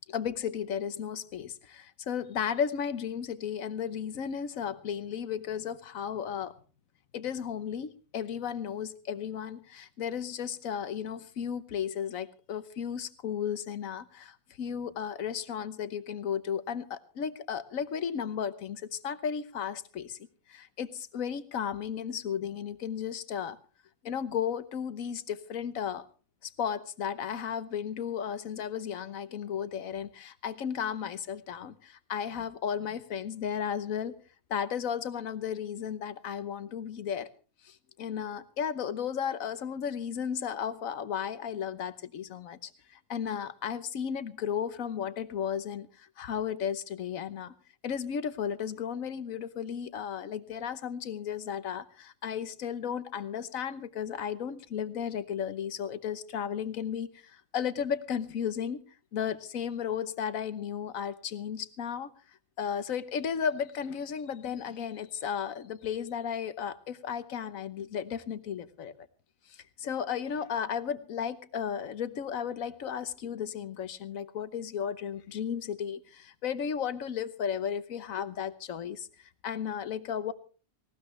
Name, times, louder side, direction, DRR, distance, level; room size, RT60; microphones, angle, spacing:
voice 1, 0.1-6.5 7.1-20.2 20.5-23.6 24.0-26.1 26.4-34.1 34.5-37.3 37.6-47.5 47.8-58.8 59.1-62.1 62.6-68.9 69.5-80.3, left 8 dB, 80° left, 13 dB, 1.4 m, -34 dB
19.0 x 17.5 x 3.2 m, 0.36 s
omnidirectional pair, 1.4 m